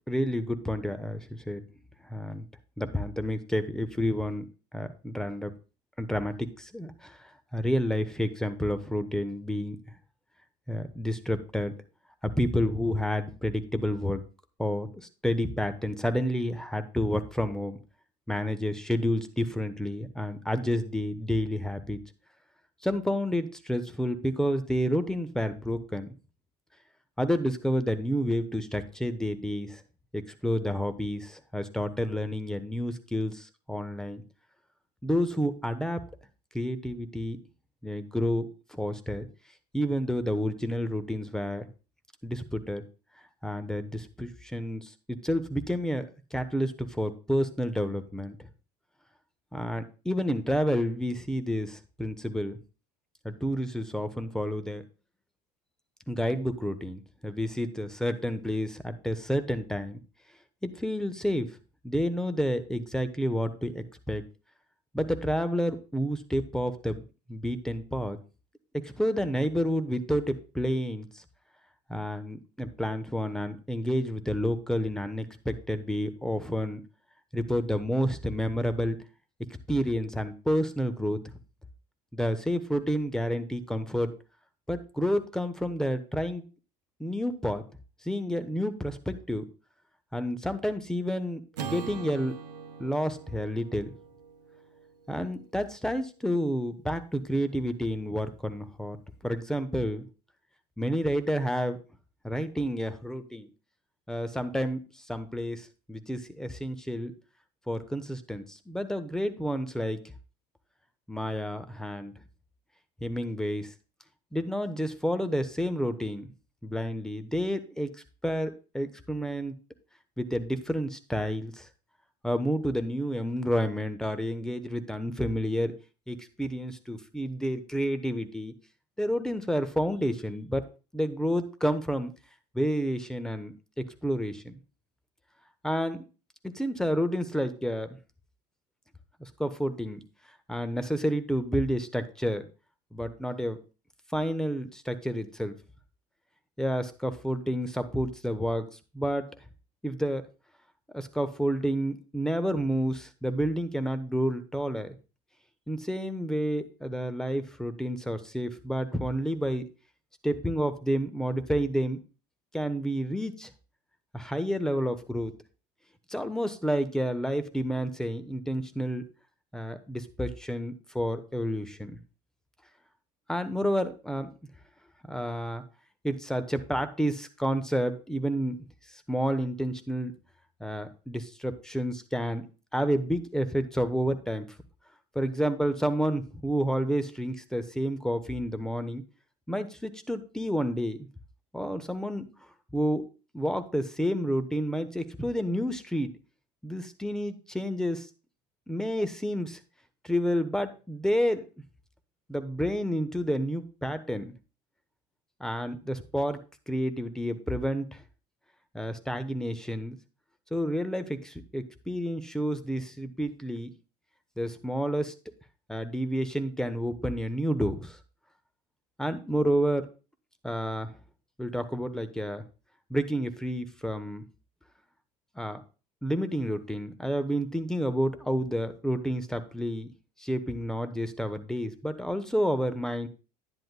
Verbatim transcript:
Really good point, yeah, as you said. And the pandemic gave everyone a random dramatics, a real life example of routine being uh, disrupted. Uh, people who had predictable work or steady pattern suddenly had to work from home, manage their schedules differently, and adjust the daily habits. Some found it stressful because their routines were broken. Others discovered a new way to structure their days, explore the hobbies, or started learning a new skills online. Those who adapt creativity, they grow faster, even though the original routines were disputed. And the disputations itself became a catalyst for personal development. And even in travel, we see this principle. A tourist is often follow the guidebook routine. Uh, visit a certain place at a certain time. It feels safe. They know the exactly what to expect. But the traveler who step off the beaten path, explore the neighborhood without a planes and a plans one and engage with the local in unexpected way often report the most memorable experience and personal growth. The safe routine guarantee comfort, but growth comes from the trying new path, seeing a new perspective, and sometimes even getting a lost a little. And that ties to back to creativity in work on art. For example, many writers have writing a routine, uh, sometimes someplace which is essential for consistency. But the great ones like Maya and Hemingways did not just follow the same routine blindly. They exper- experiment with the different styles, or move to the new environment, or engage with unfamiliar experience to feed their creativity. The routines were foundation, but the growth come from variation and exploration. And it seems uh, routines like uh, scaffolding are necessary to build a structure, but not a final structure itself. Yeah, scaffolding supports the works, but if the uh, scaffolding never moves, the building cannot grow taller. In same way, uh, the life routines are safe, but only by stepping off them, modify them, can we reach a higher level of growth. It's almost like uh, life demands a intentional uh, dispersion for evolution. And moreover, um, uh, it's such a practice concept. Even small intentional uh, disruptions can have a big effects of over time. F- for example, someone who always drinks the same coffee in the morning might switch to tea one day, or someone who walk the same routine might explore the new street. These teeny changes may seems trivial, but they the brain into the new pattern and the spark creativity, uh, prevent uh, stagnation. So real life ex- experience shows this repeatedly. The smallest uh, deviation can open a new doors. And moreover, uh, we'll talk about like uh, breaking free from uh, limiting routine. I have been thinking about how the routine subtly shaping not just our days but also our mind.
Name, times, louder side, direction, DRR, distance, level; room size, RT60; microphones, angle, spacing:
voice 1, 0.1-1.6 2.0-2.5 2.8-4.5 4.7-5.5 6.0-9.8 10.7-11.7 12.2-14.2 14.6-17.8 18.3-22.0 22.8-26.1 27.2-29.8 30.1-34.2 35.0-36.0 36.5-37.4 37.8-39.3 39.7-41.7 42.2-42.8 43.4-46.1 46.3-48.5 49.5-52.6 53.2-54.8 56.1-60.0 60.6-61.5 61.8-64.2 64.9-67.0 67.3-68.2 68.8-71.2 71.9-76.8 77.3-79.0 79.7-81.2 82.1-84.1 84.7-86.4 87.0-87.6 88.0-89.4 90.1-92.3 92.8-93.9 95.1-99.0 99.2-100.1 100.8-101.8 102.2-103.5 104.1-107.1 107.7-110.0 111.1-112.1 113.0-113.7 114.3-116.3 116.6-117.9 118.2-119.6 120.2-121.7 122.2-125.7 126.1-128.5 129.0-130.6 130.9-132.1 132.5-133.5 134.0-134.6 135.6-136.1 136.4-138.0 139.2-140.0 140.5-142.5 142.9-143.6 144.1-145.6 146.6-149.3 149.8-150.2 150.9-154.9 155.7-159.7 160.2-162.0 162.5-163.5 164.1-165.3 166.1-169.0 169.5-172.0 173.3-174.3 175.1-175.6 176.0-178.6 179.1-180.1 180.6-184.4 185.1-189.0 189.5-191.0 191.5-192.3 192.7-193.1 193.3-196.1 196.6-198.1 198.7-199.6 200.0-201.4 202.3-204.3 205.4-206.4 206.7-208.0 208.7-210.0 210.5-213.7 214.4-215.1 215.7-218.0 219.0-219.9 220.4-220.9 221.4-222.4 222.9-224.2 225.4-225.6 226.0-229.9 230.2-233.1, equal, 5° left, 11 dB, 1.0 m, -30 dB
Acoustic guitar / Strum, 91.5-96.0, right 7 dB, 80° right, 0.8 m, -43 dB
10.5 x 9.7 x 2.3 m, 0.32 s
hypercardioid pair, 75°, 21 cm